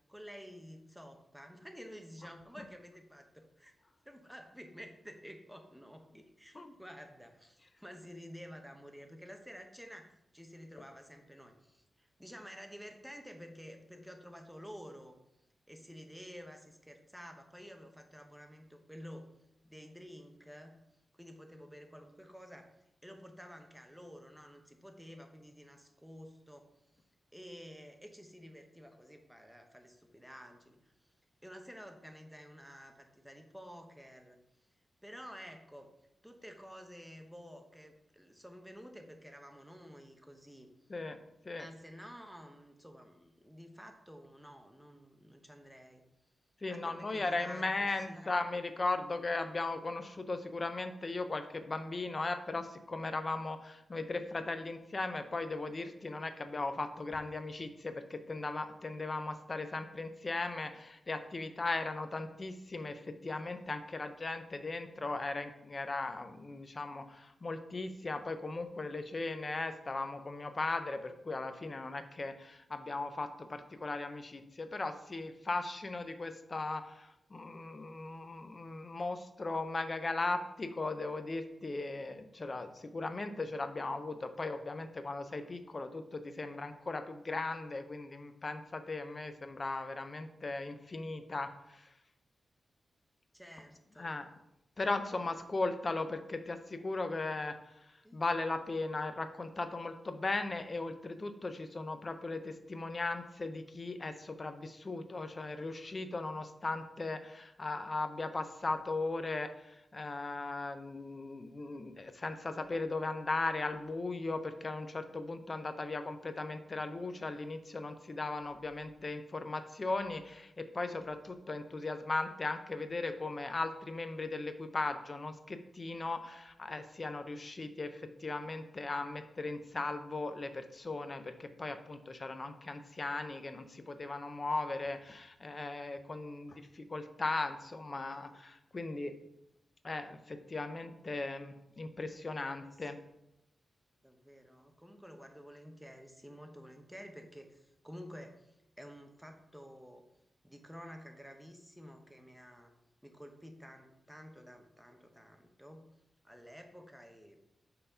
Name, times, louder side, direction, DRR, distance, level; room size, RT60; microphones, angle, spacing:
voice 1, 0.1-3.7 4.0-15.2 15.7-19.3 19.6-20.8 21.1-22.7 23.0-26.7 27.3-30.8 31.4-34.4 35.0-35.9 36.2-40.7 41.5-46.0 46.7-48.4 93.3-94.2 98.0-98.2 142.6-142.7 143.0-143.1 144.0-150.0 150.4-152.7 153.0-155.9 156.2-157.4, equal, ahead, 4 dB, 1.0 m, -51 dB
voice 2, 46.6-91.9 94.0-94.2 94.8-139.1 139.8-143.0, left 3 dB, 35° left, 8 dB, 0.7 m, -38 dB
5.7 x 4.1 x 5.5 m, 0.84 s
wide cardioid pair, 90°, 0 cm